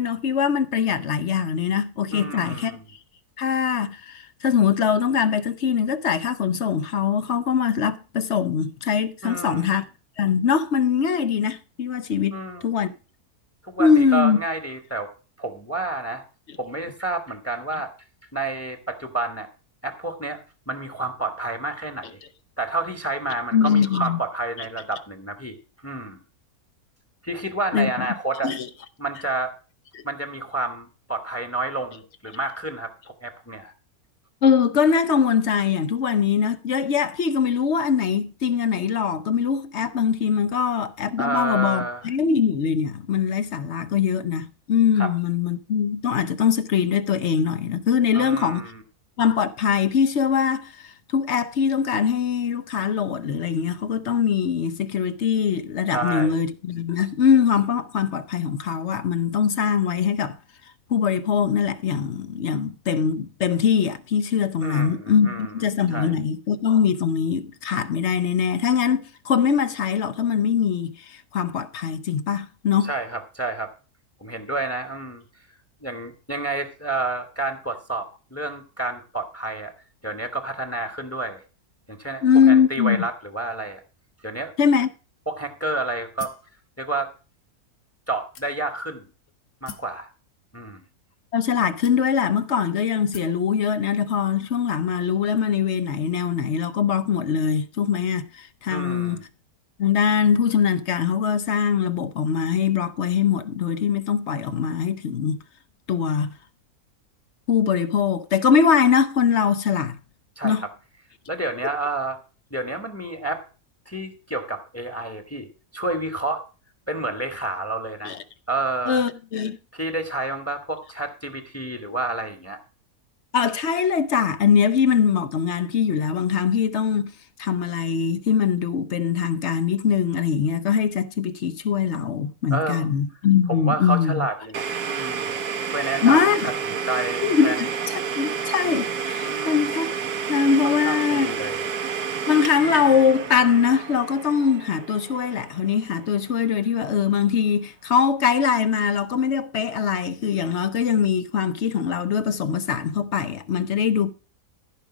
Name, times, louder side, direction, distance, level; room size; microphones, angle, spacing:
voice 1, 0.0-2.8 3.4-9.9 10.2-12.4 12.6-12.9 13.8-14.4 23.5-24.2 27.7-28.1 28.4-28.7 29.9-30.0 34.4-48.7 49.2-60.4 60.9-72.9 82.2-83.1 84.6-84.9 91.3-99.2 99.8-105.4 105.9-106.3 107.5-110.0 110.4-110.7 118.0-118.2 118.9-119.6 123.3-127.1 127.4-134.1 136.0-136.5 137.2-137.7 138.1-139.9 140.3-141.3 142.3-154.1, left 7 dB, 55° left, 0.9 m, -22 dB
voice 2, 2.1-2.8 9.2-9.7 12.3-12.6 13.6-15.1 15.4-16.2 16.6-17.9 18.3-19.5 19.8-22.2 22.6-26.2 27.2-28.5 29.0-29.5 30.0-33.7 41.2-42.1 45.0-45.1 48.1-48.8 55.9-56.4 64.6-65.5 65.9-66.1 72.8-73.7 74.2-75.2 75.8-79.7 80.0-81.4 81.9-83.8 84.2-84.5 85.3-86.3 86.8-87.1 88.1-89.1 89.6-90.1 90.5-90.8 98.7-99.2 110.4-110.7 111.3-112.2 112.5-113.4 113.9-116.4 116.9-118.2 118.5-119.0 119.7-122.6 132.5-132.9 133.5-135.4 135.7-137.6 139.2-139.6 140.6-141.6, right 2 dB, 10° left, 1.3 m, -29 dB
sound 1, 86.2-86.5 87.3-87.4 88.3-88.9 89.7-90.0 90.9-91.0 91.8-92.4 93.1-93.4, left 6 dB, 70° left, 1.5 m, -42 dB
Domestic sounds home sounds, 134.5-146.2, right 6 dB, 80° right, 1.5 m, -30 dB
14.5 x 5.1 x 6.0 m
omnidirectional pair, 1.6 m